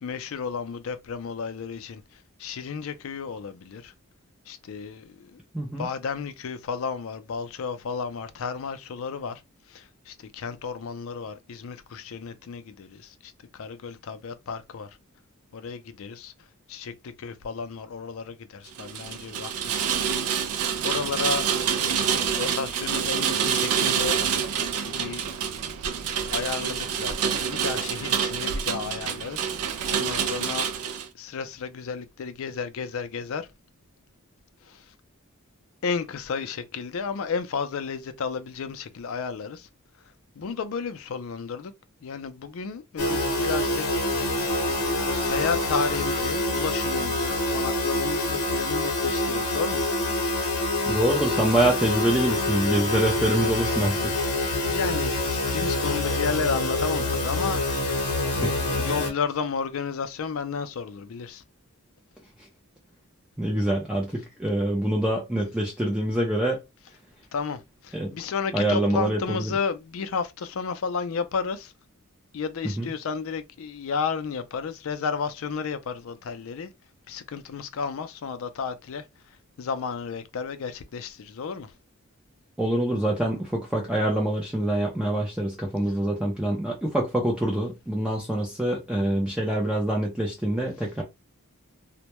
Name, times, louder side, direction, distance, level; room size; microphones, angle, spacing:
voice 1, 0.0-3.9 4.5-5.4 5.8-9.4 9.7-14.9 15.5-16.3 16.7-20.0 20.8-24.5 24.9-25.2 26.1-29.5 29.9-30.7 31.1-33.5 34.6-34.9 35.8-39.7 40.3-41.7 42.0-44.8 45.1-49.9 54.5-57.6 58.3-61.4 67.3-71.7 72.3-76.7 77.1-81.7, left 5 dB, 65° left, 0.4 m, -33 dB
voice 2, 5.5-5.9 50.9-54.1 58.4-58.5 63.4-66.6 67.9-68.1 68.5-69.5 72.8-72.9 82.6-91.0, right 1 dB, 5° right, 0.4 m, -25 dB
Rain, 18.7-31.1, right 7 dB, 85° right, 0.3 m, -27 dB
sound 1, 43.0-59.1, left 2 dB, 80° left, 0.7 m, -26 dB
2.1 x 2.1 x 2.8 m
head